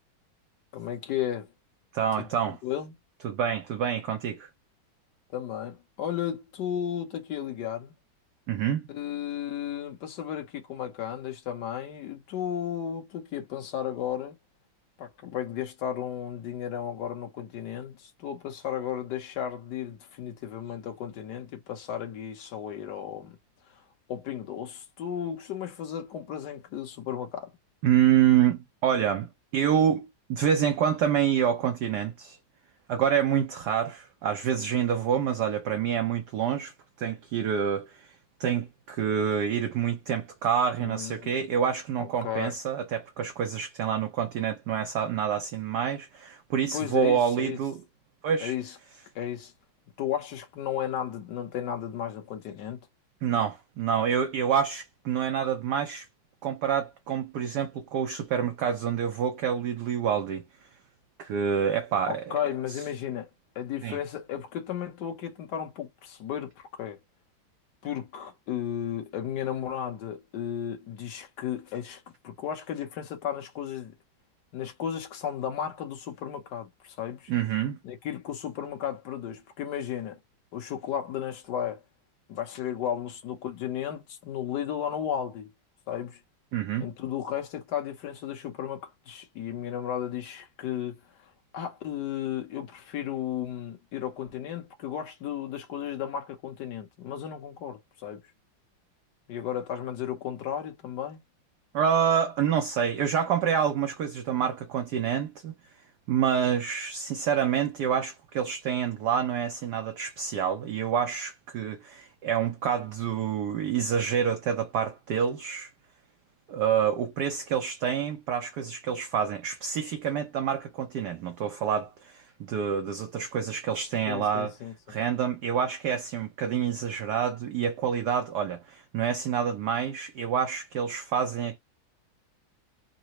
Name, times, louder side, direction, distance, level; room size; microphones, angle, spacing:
voice 1, 0.7-1.5 2.2-2.9 5.3-7.9 8.9-14.3 15.0-23.4 23.7-23.8 24.1-27.5 40.8-41.4 42.0-42.6 46.7-47.6 48.4-48.7 49.1-49.5 50.0-52.8 62.1-63.3 63.5-67.0 67.8-73.9 74.5-77.3 77.8-80.2 80.5-81.8 82.3-85.5 85.9-86.2 86.8-91.0 91.5-98.2 99.3-101.2 124.1-125.0, left 10 dB, 60° left, 1.4 m, -34 dB
voice 2, 1.9-2.6 3.2-4.5 8.5-8.8 27.8-32.4 32.9-36.7 37.0-38.1 38.4-47.8 48.2-48.5 53.2-56.1 56.4-60.4 61.2-62.4 63.8-64.0 77.3-77.8 86.5-86.9 101.7-105.5 106.1-115.7 116.5-124.5 124.9-131.6, right 8 dB, 75° right, 1.0 m, -27 dB
3.8 x 2.0 x 2.9 m
omnidirectional pair, 2.3 m